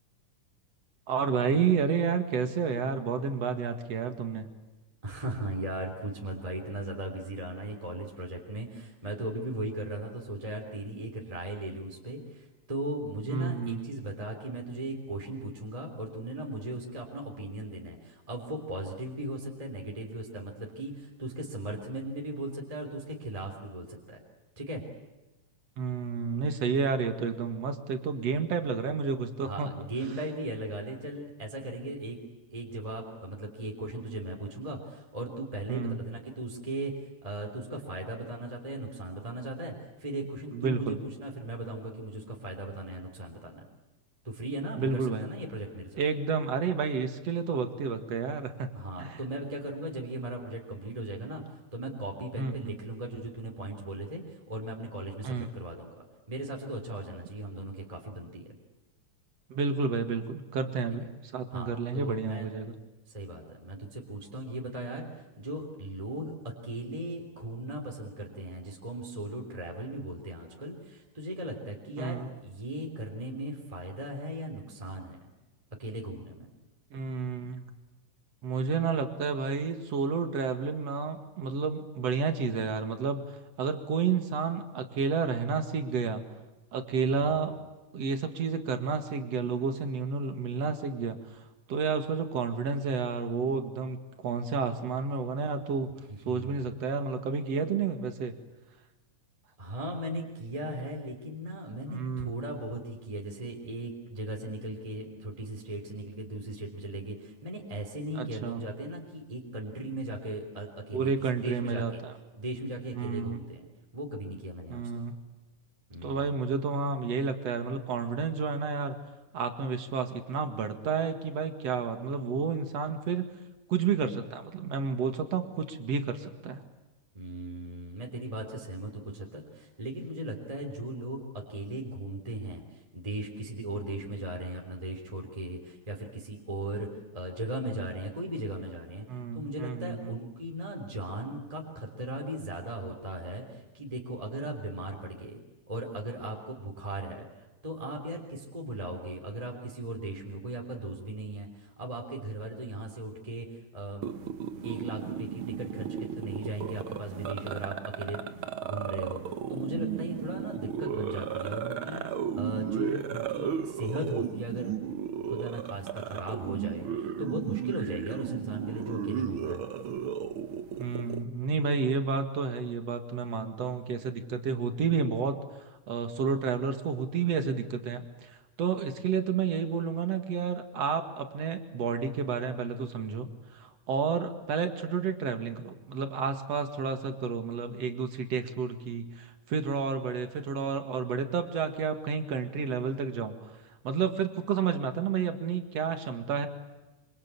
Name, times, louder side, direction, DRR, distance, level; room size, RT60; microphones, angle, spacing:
voice 1, 1.1-4.5 13.3-13.9 25.8-29.7 35.7-36.0 40.5-41.0 44.8-45.3 46.0-48.7 49.0-49.2 52.4-52.8 55.2-55.5 59.5-62.8 72.0-72.3 76.9-77.7 78.4-86.2 86.7-87.5 87.9-95.9 96.3-98.3 101.9-102.3 108.2-108.6 110.9-112.1 112.9-113.4 114.7-115.1 116.0-119.0 119.3-123.3 123.7-126.6 139.1-140.2 170.8-175.4 175.9-193.6 193.8-196.5, right 5 dB, 55° right, 8 dB, 2.8 m, -30 dB
voice 2, 5.0-24.2 24.6-24.8 29.4-32.2 32.5-43.6 44.2-46.0 48.7-58.5 61.5-62.5 63.1-75.2 75.8-76.5 96.1-96.7 99.6-111.1 111.4-112.0 112.3-113.7 113.9-115.0 115.9-116.4 127.1-145.4 145.7-147.3 147.6-154.2 154.6-158.2 158.6-164.7 165.3-169.6, right 1 dB, 10° right, 1 dB, 3.1 m, -37 dB
sound 1, 154.0-171.2, right 9 dB, 70° right, 1.2 m, -34 dB
26.0 x 26.0 x 8.4 m, 1.1 s
omnidirectional pair, 3.8 m